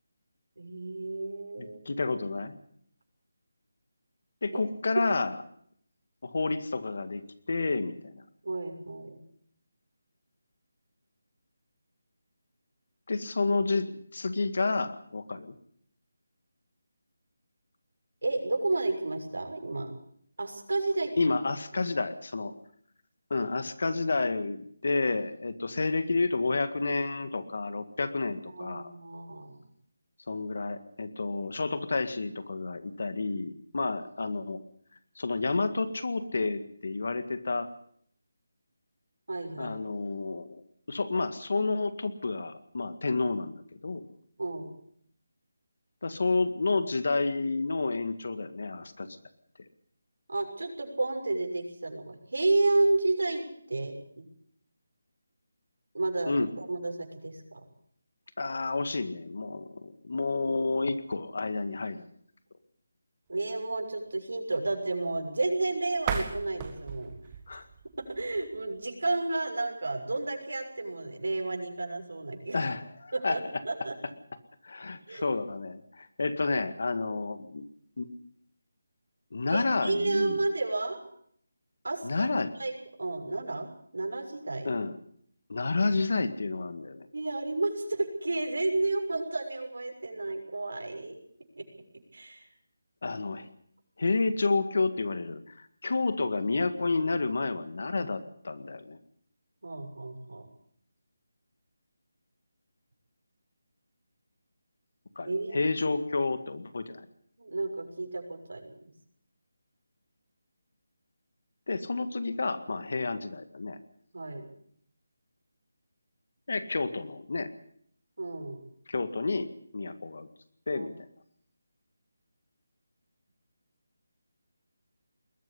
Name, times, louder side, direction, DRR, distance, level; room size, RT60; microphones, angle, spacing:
voice 1, 0.6-2.0 4.5-4.6 8.4-9.2 18.2-19.9 20.4-21.3 28.5-29.6 39.3-39.8 44.4-44.7 50.3-53.4 53.7-54.2 55.9-57.4 63.3-67.1 68.1-72.6 73.1-73.4 73.6-73.9 75.1-75.3 79.5-81.0 81.8-82.3 82.6-82.7 83.0-84.7 87.1-91.2 91.5-91.6 92.1-92.4 96.2-96.3 99.6-100.4 105.2-105.6 107.4-108.7 114.1-114.5 118.2-118.6 120.7-120.9, right 2 dB, 75° right, 3 dB, 6.5 m, -31 dB
voice 2, 1.6-2.6 4.4-5.4 6.2-7.2 7.5-8.2 13.1-15.5 21.2-22.5 23.3-28.9 30.3-34.6 35.2-37.7 39.6-44.1 46.0-49.1 56.3-56.5 58.4-62.0 67.5-67.6 72.5-73.6 74.6-77.7 78.0-78.1 79.3-80.5 82.0-82.5 84.7-85.0 85.5-87.1 93.0-93.5 94.0-99.0 105.2-107.1 111.7-113.8 116.5-117.5 118.9-120.3 120.7-120.9, left 3 dB, 55° left, 11 dB, 1.9 m, -30 dB
sound 1, 66.0-68.8, right 6 dB, 15° right, 1.7 m, -37 dB
21.0 x 14.0 x 9.9 m, 0.66 s
figure-of-eight pair, 175°, 0 cm